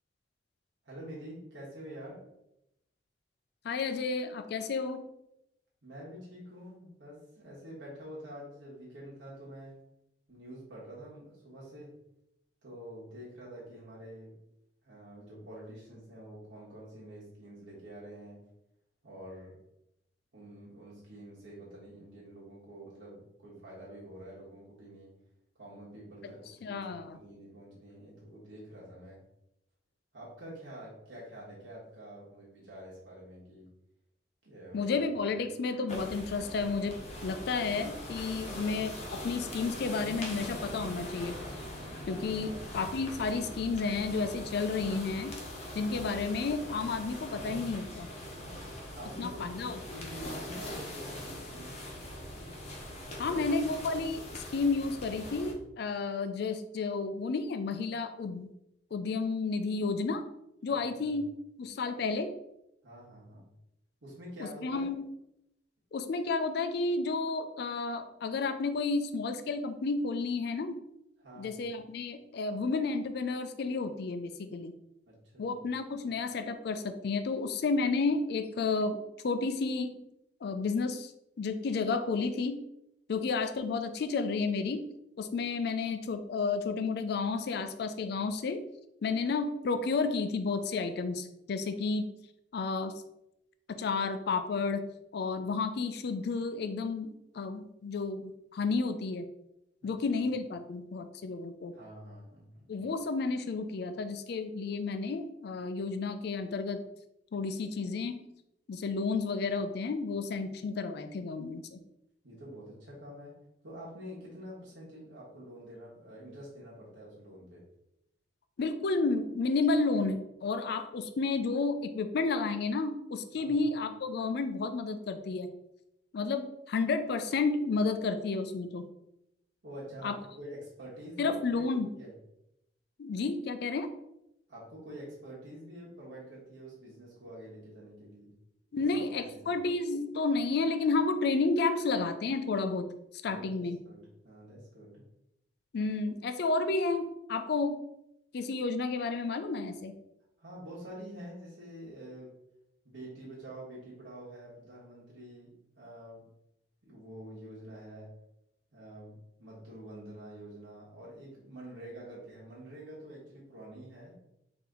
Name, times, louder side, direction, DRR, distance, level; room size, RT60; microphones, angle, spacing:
voice 1, 0.8-2.3 5.8-9.8 10.3-12.0 12.6-14.4 14.8-18.4 19.0-19.6 20.3-25.1 25.5-29.2 30.1-33.7 34.4-35.0 42.4-42.8 48.3-51.7 53.1-53.4 60.7-61.2 62.8-63.5 64.0-64.9 71.2-71.7 75.1-75.6 99.8-100.3 101.7-102.7 112.2-113.4 113.6-117.7 123.3-123.6 129.6-131.6 132.0-132.1 134.5-138.3 138.7-138.9 139.1-139.6 143.2-145.0 150.4-152.4 152.8-156.3 156.8-158.2 158.7-164.2, right 1 dB, 80° right, -6 dB, 1.3 m, -47 dB
voice 2, 3.6-5.0 26.6-27.2 34.7-41.4 42.1-45.3 45.7-48.1 49.2-49.8 53.2-58.5 58.9-60.2 60.6-61.2 61.6-62.3 64.4-65.1 65.9-70.8 71.4-74.7 75.4-79.0 79.2-79.9 80.4-81.1 81.4-82.6 83.1-84.8 85.2-88.6 89.0-92.1 92.5-93.0 93.8-99.2 99.8-101.7 102.7-106.8 107.3-108.2 108.7-111.8 118.6-125.5 126.1-128.9 130.0-130.1 131.2-131.9 133.0-133.9 138.7-142.9 143.2-143.8 145.7-147.8 148.3-150.0, left 4 dB, 60° left, 8 dB, 0.4 m, -31 dB
sound 1, 35.9-55.5, left 1 dB, 35° left, 0.9 m, -42 dB
4.1 x 2.8 x 3.7 m, 0.83 s
head